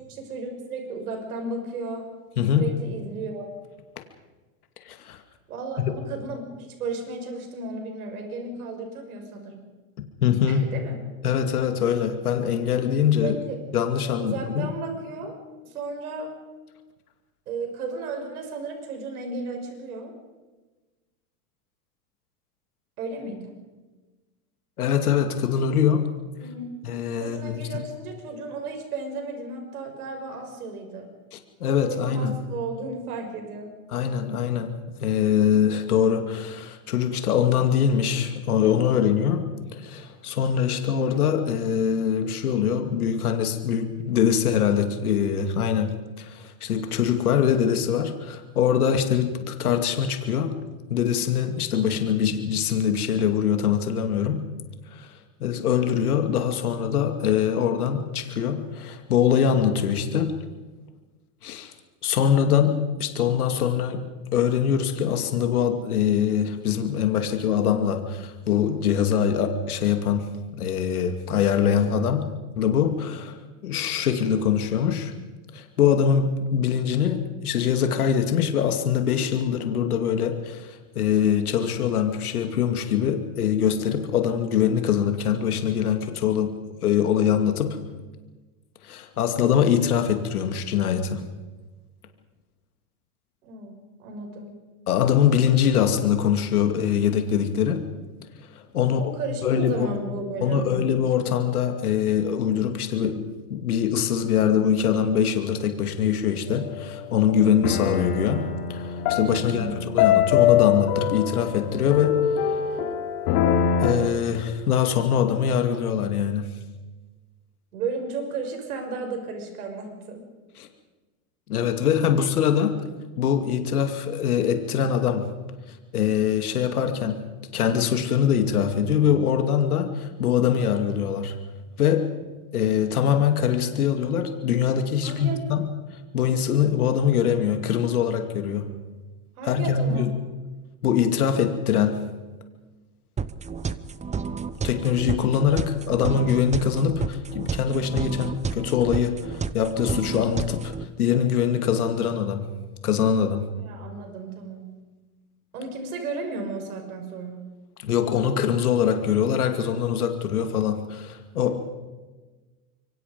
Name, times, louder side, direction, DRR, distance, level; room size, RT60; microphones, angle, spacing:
voice 1, 0.1-2.0 2.6-3.5 5.5-9.6 10.5-10.9 13.2-13.6 14.2-16.3 17.5-20.1 23.0-23.6 26.4-26.8 27.2-31.2 31.9-33.7 93.4-94.6 98.8-100.8 109.4-109.8 117.7-120.3 135.0-135.4 139.4-140.1 153.6-154.7 155.5-157.5, right 3 dB, 85° right, 4 dB, 6.6 m, -34 dB
voice 2, 2.4-2.7 4.8-5.2 10.2-10.6 11.2-13.4 13.7-14.7 24.8-26.1 26.8-27.8 31.3-32.3 33.9-34.7 35.0-50.6 50.9-54.5 54.9-55.1 55.4-60.4 61.4-61.7 62.0-72.3 72.6-75.1 75.5-86.6 86.8-87.8 88.8-91.2 94.9-97.9 98.4-99.1 99.4-99.9 100.4-109.7 109.9-112.6 113.8-116.5 120.6-120.7 121.5-122.8 123.2-125.3 125.7-127.2 127.5-131.4 131.8-132.1 132.5-135.7 136.1-138.7 139.4-140.1 140.8-142.1 144.6-152.5 152.8-153.5 157.8-161.7, left 8 dB, 90° left, 6 dB, 2.6 m, -23 dB
sound 1, 106.5-106.8 107.6-113.9, left 9 dB, 55° left, 4.2 m, -23 dB
sound 2, 143.2-150.8, right 6 dB, 15° right, 0.9 m, -31 dB
26.0 x 24.0 x 5.4 m, 1.2 s
hypercardioid pair, 110°, 43 cm